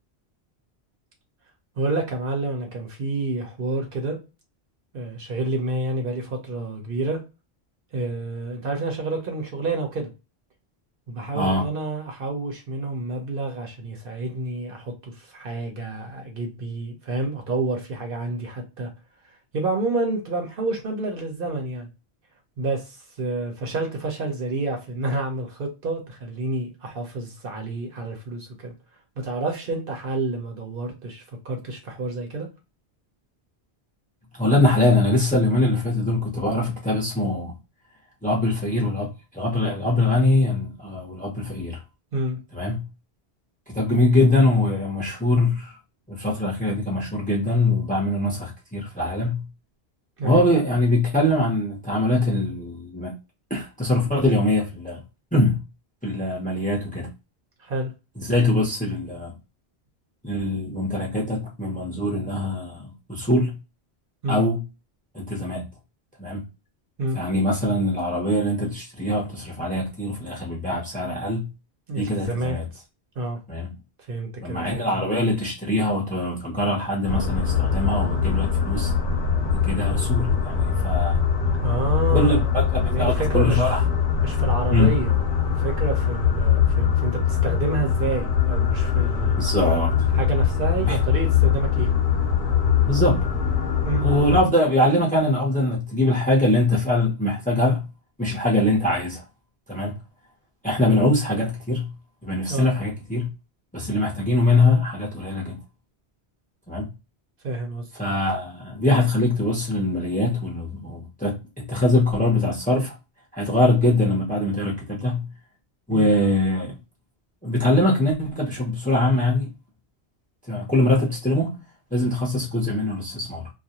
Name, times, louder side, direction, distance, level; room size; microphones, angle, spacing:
voice 1, 1.8-4.2 4.9-7.2 7.9-10.1 11.1-18.9 19.5-21.9 22.6-28.7 29.2-32.5 42.1-42.4 50.2-50.4 57.6-57.9 64.2-64.4 67.0-67.2 71.9-72.8 73.2-73.4 74.1-74.7 81.6-82.5 82.8-83.6 84.2-85.2 85.4-89.4 90.1-91.9 93.8-94.1 102.5-102.7 107.4-107.9 115.9-116.1, right 2 dB, 60° right, 0.9 m, -29 dB
voice 2, 11.3-11.6 34.3-37.5 38.2-41.8 42.5-42.8 43.7-45.7 46.1-49.4 50.2-53.1 53.5-55.0 55.3-55.6 56.0-57.1 58.2-59.3 60.2-63.5 64.3-64.6 65.1-65.7 66.2-66.4 67.1-71.5 71.9-72.7 73.5-73.7 74.4-78.9 79.5-81.2 82.1-83.8 84.7-84.9 89.4-90.1 90.8-91.0 92.9-93.2 94.0-97.8 98.2-99.2 99.7-99.9 100.6-101.9 102.2-103.3 103.7-105.6 106.7-106.9 107.9-112.9 113.3-115.2 115.9-116.8 117.4-119.5 120.5-121.6 121.9-123.5, left 1 dB, 10° left, 0.6 m, -22 dB
sound 1, 77.0-94.4, left 7 dB, 55° left, 0.7 m, -22 dB
2.4 x 2.1 x 2.7 m
omnidirectional pair, 1.1 m